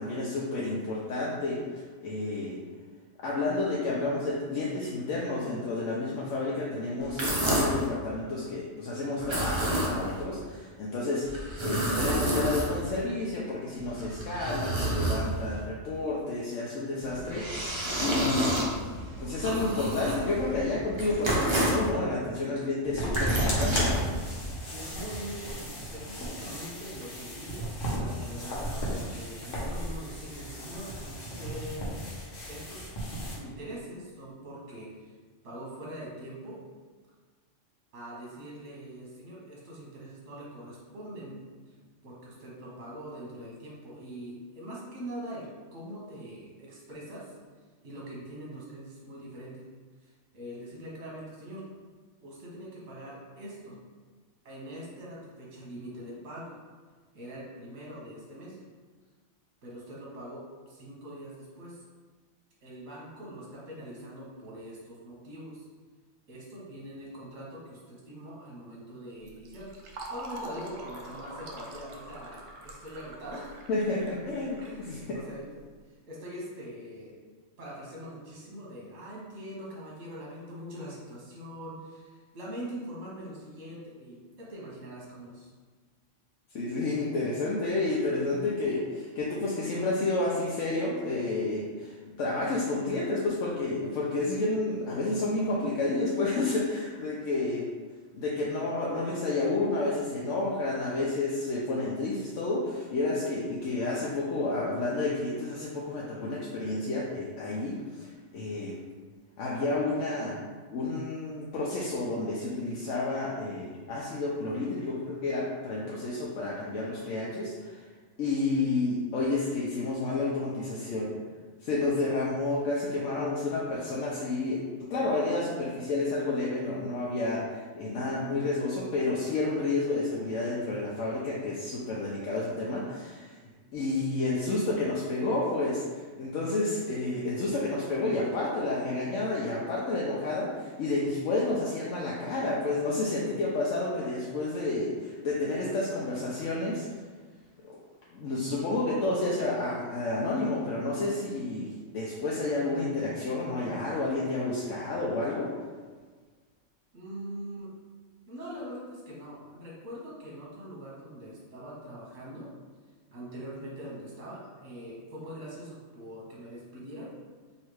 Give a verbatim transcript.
también es súper importante. Eh, hablando de que hablamos de clientes internos, dentro de la misma fábrica tenemos departamentos que pues, hacemos trabajos, entonces eh, tenemos que dar un buen servicio porque si no se escala, se levanta reportes, se hace un desastre. Pues es algo importante. Yo creo que allá contigo, por ejemplo, la atención al cliente es súper importante. Pagó fuera de tiempo, a decirle, señor, estos intereses no le corresponden porque usted no pagó dentro del tiempo. Y más que nada el cómo te expresas y lo que entienden los clientes es muy diferente. El decirle claramente, señor, usted tiene que pagar esto en esta fecha límite de pago, era el primero de este mes, pero usted lo pagó cinco días después. El banco lo está penalizando por estos motivos. Esto viene en el contrato que usted firmó al momento de iniciar. Obviamente lo digo porque se me hace pasar, estoy agotado. Estoy este, parafraseando muchísimo de, ah, entiendo, caballero, lamento mucho la situación, lamento informarme lo siguiente, y ya te imaginarás cómo es. Sí, sí, interesante, interesante que, que tú, pues, que siempre has sido así serio, eh, trabajes con clientes, pues, porque, porque es bien, a veces son bien complicadillos, pues, de que, de que no, no les haya uno, a veces se enojan, a veces se ponen tristes, todo, y verás que, que hace poco, hablando de clientes, hace poco me tocó una experiencia eh, ahí, eh, había una, un proceso donde se utilizaba eh, ácido clorhídrico, creo que era para el proceso, para cambiar los pHs, y hoy es que hicimos mala automatización. Se nos derramó, casi quemábamos una persona así, claro, heridas superficiales algo leve, no, no había eh, nada muy riesgoso, pero sí era un riesgo de seguridad dentro de la fábrica, que es súper delicado ese tema, y el susto que nos pegó, pues, entonces, eh, el susto que nos pegó, y aparte la regañada, y aparte la enojada, y después nos hacían mala cara, pues, no sé si a ti te ha pasado que después de, de tener estas conversaciones, supongo que todo se hace anónimo, pero no sé si después hay alguna interacción o no hay algo, alguien te ha buscado o algo. Mm, no, la verdad es que no. Recuerdo que en otro lugar donde estaba trabajando, anteriormente donde estaba, eh, fue muy gracioso porque me despidieron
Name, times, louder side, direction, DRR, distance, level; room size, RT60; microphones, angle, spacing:
voice 1, 0.0-2.6 3.2-18.5 19.2-24.0 73.7-75.2 86.5-97.7 98.1-108.7 109.4-110.4 110.7-117.9 118.2-121.1 121.6-133.4 133.7-147.0 147.6-147.8 148.1-155.5, left 2 dB, 75° left, -5 dB, 1.0 m, -30 dB
sound 1, 7.0-7.9 9.2-10.2 11.2-13.0 13.7-15.6 17.0-21.9 22.8-24.5, right 1 dB, 30° right, 0.6 m, -30 dB
Paper bag, 23.0-33.4, equal, 50° left, 1.1 m, -35 dB
voice 2, 24.6-31.8 32.5-32.9 33.3-35.2 35.4-36.6 37.9-41.7 42.0-45.5 45.7-47.4 47.8-49.6 50.0-51.6 52.2-53.8 54.4-56.5 57.1-58.6 59.6-60.4 60.7-61.8 62.6-65.7 66.3-73.6 74.6-75.5 75.8-77.1 77.6-85.5 156.9-157.7 158.3-162.5 163.1-167.1, right 1 dB, 65° right, -5 dB, 1.3 m, -43 dB
Fill (with liquid), 69.2-75.6, right 1 dB, 80° right, 1.0 m, -44 dB
3.2 x 2.8 x 4.6 m, 1.5 s
omnidirectional pair, 1.3 m